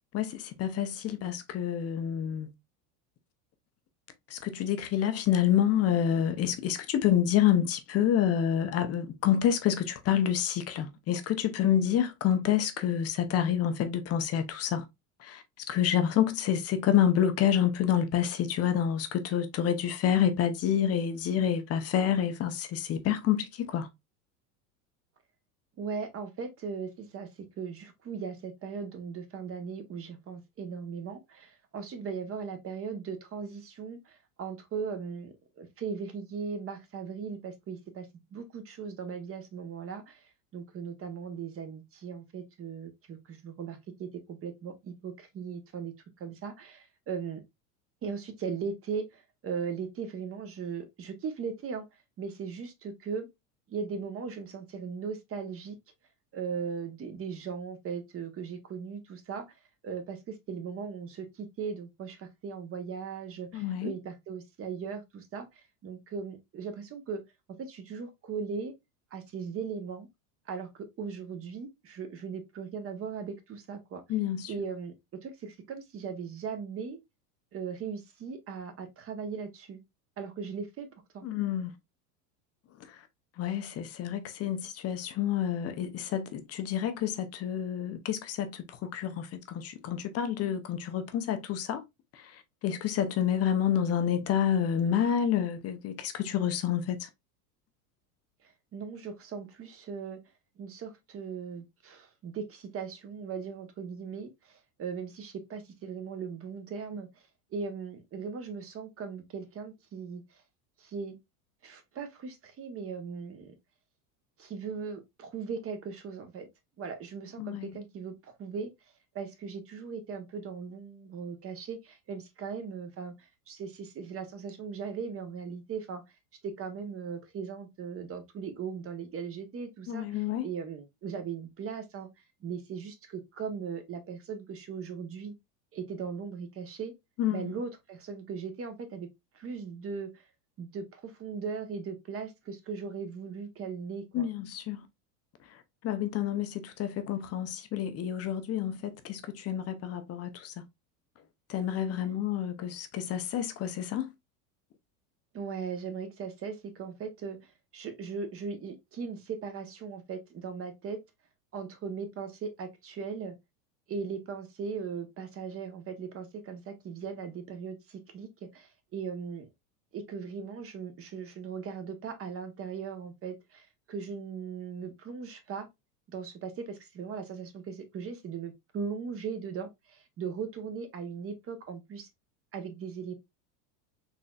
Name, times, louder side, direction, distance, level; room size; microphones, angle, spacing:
voice 1, 0.1-2.5 4.3-14.8 15.2-23.9 63.5-63.9 74.1-74.5 81.2-81.7 82.9-83.0 83.4-91.8 92.1-97.1 117.4-117.7 129.9-130.5 137.2-137.5 144.1-144.9 145.5-150.5 151.5-154.1, left 9 dB, 35° left, 0.6 m, -28 dB
voice 2, 25.8-27.3 27.6-45.9 46.2-47.4 48.0-51.9 52.2-53.3 53.7-55.8 56.3-59.5 59.8-67.2 67.6-68.7 69.1-70.1 70.5-74.2 74.5-74.9 75.2-77.0 77.5-79.8 80.2-80.9 81.1-81.3 98.7-100.2 100.6-107.2 107.5-110.2 110.8-111.1 111.6-113.6 114.4-116.5 116.8-118.7 119.1-126.0 126.4-132.1 132.4-135.3 135.7-136.9 137.3-139.1 139.3-140.1 140.6-144.3 155.3-161.0 161.5-163.3 163.9-169.5 169.9-175.7 176.1-182.1 182.5-183.1, right 6 dB, 30° right, 0.8 m, -38 dB
4.0 x 2.9 x 2.2 m
hypercardioid pair, 105°, 46 cm